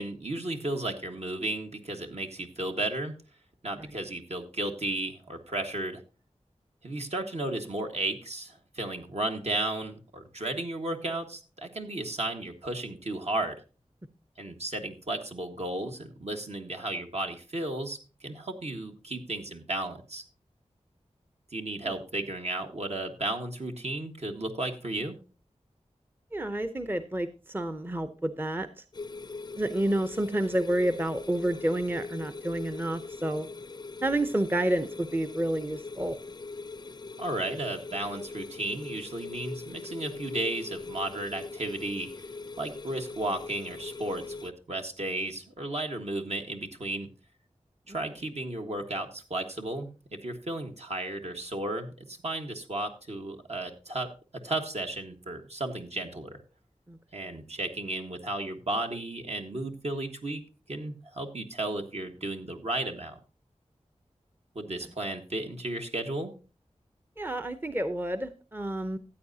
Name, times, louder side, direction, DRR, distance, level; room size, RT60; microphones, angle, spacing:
voice 1, 0.0-3.1 3.6-6.0 6.8-13.6 14.4-20.2 21.5-25.2 37.2-42.3 42.6-47.1 47.9-54.1 54.4-56.4 57.1-60.4 60.7-63.1 64.5-66.3, right 2 dB, 60° right, 3 dB, 1.5 m, -34 dB
voice 2, 26.3-28.8 29.6-33.5 34.0-36.2 56.9-57.0 67.2-69.0, right 1 dB, 15° right, 11 dB, 0.7 m, -29 dB
sound 1, 28.9-44.5, left 3 dB, 35° left, 0.4 m, -41 dB
14.5 x 8.7 x 2.7 m, 0.33 s
wide cardioid pair, 55°, 12 cm